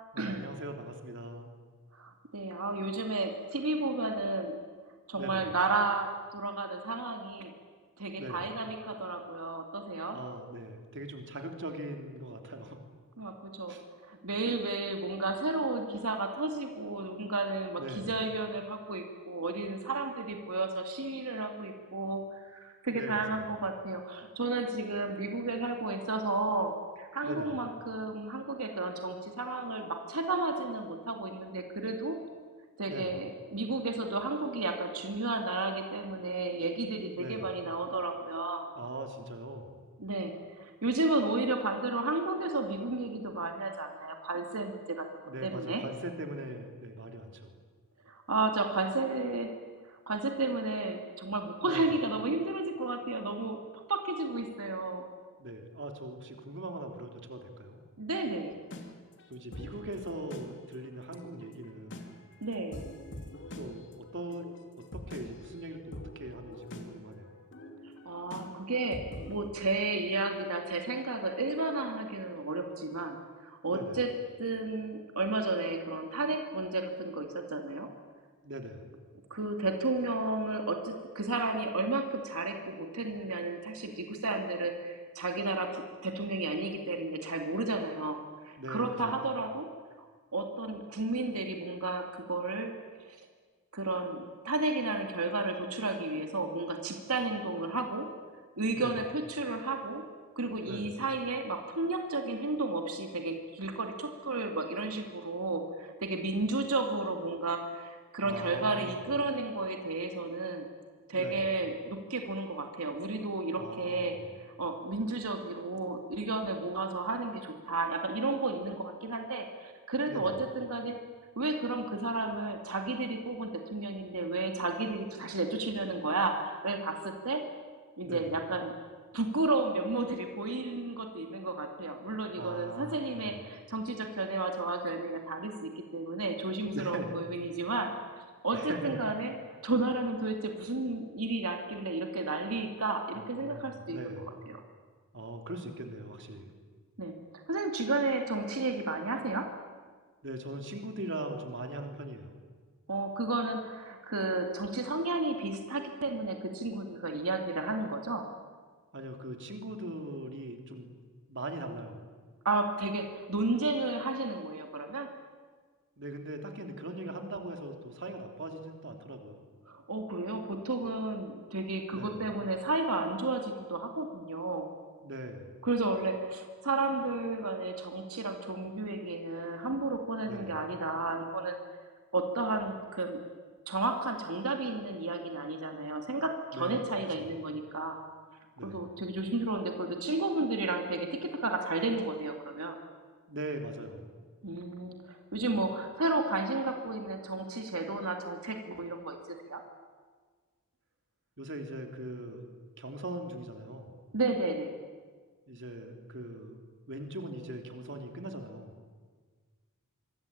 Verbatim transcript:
네, 안녕하세요. 반갑습니다. 네. 아 요즘에 티비 보면은 정말 네네. 나라 돌아가는 상황이 되게 네. 다이나믹하더라고요. 어떠세요? 아 네. 되게 좀 자극적인 것 같아요. 아 그죠. 매일매일 뭔가 새로운 기사가 터지고 누군가는 막 네. 기자회견을 하고 있고 어디는 사람들이 모여서 시위를 하고 있고 되게 네 다양한 것 맞아요. 같아요. 저는 지금 미국에 살고 있어서 네네. 한국만큼 한국의 그런 정치 상황을 막 체감하지는 못하고 있는데 그래도 되게 네. 미국에서도 한국이 약간 중요한 나라이기 때문에 얘기들이 되게 많이 네. 나오더라고요. 아 진짜요? 네. 요즘은 오히려 반대로 한국에서 미국 얘기도 많이 하지 않나요? 관세 문제 같은 것 네 맞아요. 때문에. 관세 때문에 네 말이 많죠. 아 저 관세 관세 때문에 정말 먹고 살기가 네. 너무 힘들어질 것 같아요. 너무 팍팍해지고 있어요. 네. 아 저 혹시 궁금한 거 하나 물어 여쭤봐도 될까요? 네네. 또 이제 미국에서 들리는 한국 얘기는 네. 또 어떠 어떻게 이제 무슨 얘기를 또 어떻게 하는지 궁금하네요. 아 그게 뭐 제 이야기나 제 생각을 일반화하기는 어렵지만 네네. 어쨌든 얼마 전에 그런 탄핵 문제 같은 거 있었잖아요. 네네. 그 대통령을 어쨌든 그 사람이 얼만큼 잘했고 못했느냐는 사실 미국 사람들은 자기 나라 국 대통령이 아니기 때문에 잘 모르잖아요. 네 그렇다 그죠. 하더라도 어떤 국민들이 뭔가 그거를 그런 탄핵이라는 결과를 도출하기 위해서 뭔가 집단 행동을 하고 의견을 네. 표출을 하고 그리고 이 네. 사이에 막 폭력적인 행동 없이 되게 길거리 촛불 막 이런 식으로 되게 민주적으로 뭔가 그런 결과를 아. 이끌어낸 거에 대해서는 네. 되게 높게 보는 것 같아요. '우리도 이렇게 아. 어 민주적으로 의견을 모아서 하는 게 좋다.' 약간 이런 거 있는 것 같긴 한데 그래도 네네. 어쨌든 간에 왜 그럼 그 사람을 자기들이 뽑은 대통령인데 왜 자기들이 또 다시 내쫓으려는 거야?'를 봤을 때 인제 네. 약간 부끄러운 면모들이 보이는 것도 있는 것 같아요. 물론 이거는 아 선생님의 네. 정치적 견해와 저와 견해가 다를 수 있기 때문에 조심스러운 네. 부분이지만 어쨌든 간에 '저 나라는 도대체 무슨 일이 났길래 이렇게 난리일까?' 이렇게 생각할 아 수도 있는 것 네. 같아요. 어 그럴 수 있겠네요 확실히. 네. 선생님 주변에 정치 얘기 많이 하세요? 네 저는 친구들이랑 좀 많이 하는 편이에요. 어 그거는 그 정치 성향이 비슷하기 때문에 그 친구들과 이야기를 하는 거죠? 아니요. 그 친구들이 좀 많이 달라요. 아 되게 논쟁을 하시는 거예요 그러면? 네 근데 딱히 근데 그런 얘기를 한다고 해서 또 사이가 나빠지지는 또 않더라고요. 어 그래요? 보통은 되게 그것 네. 때문에 사이가 안 좋아지기도 하거든요. 네. 그래서 원래 "사람들 간의 정치랑 종교 얘기는 함부로 꺼내는 게 네. 아니다. 이거는 어떠한 그 정확한 정답이 있는 이야기는 아니잖아요. 생각 견해 네 차이가 있는 그쵸. 거니까." 그래서 네. 되게 조심스러운데 그래도 친구분들이랑 되게 티키타카가 잘 되는 거네요 그러면. 네 맞아요. 음. 요즘 뭐 새로 관심 갖고 있는 정치 제도나 정책 뭐 이런 거 있으세요? 요새 이제 그 경선 중이잖아요. 네네네. 이제 그 왼쪽은 이제 경선이 끝나잖아요.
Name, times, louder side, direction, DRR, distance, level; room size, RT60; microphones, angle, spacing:
voice 1, 0.1-1.5 5.1-5.5 8.2-8.5 10.1-12.8 13.7-13.8 17.8-18.1 22.9-23.4 27.2-27.6 32.9-33.2 37.2-37.5 38.8-39.8 45.2-47.6 51.6-51.9 55.4-57.8 59.3-62.0 63.6-67.4 73.7-74.0 78.4-78.9 88.6-89.2 98.7-99.0 100.6-100.9 108.2-109.0 111.1-111.4 113.5-114.3 120.1-120.4 128.0-128.3 132.4-133.4 136.7-137.2 138.5-139.0 143.2-144.3 145.1-146.6 150.2-152.4 158.9-160.9 161.3-162.0 166.0-169.5 171.9-172.2 175.0-175.5 180.2-180.5 186.5-187.3 188.6-188.8 193.3-194.1 201.4-202.5 202.8-204.0 205.5-206.6 206.9-208.8, right 1 dB, 55° right, 5 dB, 3.3 m, -41 dB
voice 2, 1.9-4.6 5.1-7.5 8.0-10.2 13.2-13.8 14.1-32.2 32.8-38.7 40.0-45.1 45.4-45.8 48.1-49.6 49.8-55.0 58.0-58.6 62.4-62.8 68.0-73.2 73.4-74.1 74.4-77.9 79.3-89.7 90.3-92.7 93.0-93.3 93.7-98.1 98.6-100.1 100.4-110.7 111.1-121.0 121.4-127.4 128.0-128.7 129.1-139.3 139.6-144.1 144.5-144.6 147.0-147.2 147.5-149.5 152.9-158.2 162.4-165.1 169.7-174.7 175.6-181.6 182.1-183.2 183.7-188.0 188.6-192.8 194.4-199.6 204.1-204.7, right 2 dB, 85° right, 4 dB, 2.6 m, -32 dB
sound 1, 58.5-69.5, left 1 dB, 55° left, 3.2 m, -46 dB
26.0 x 24.5 x 8.8 m, 1.5 s
head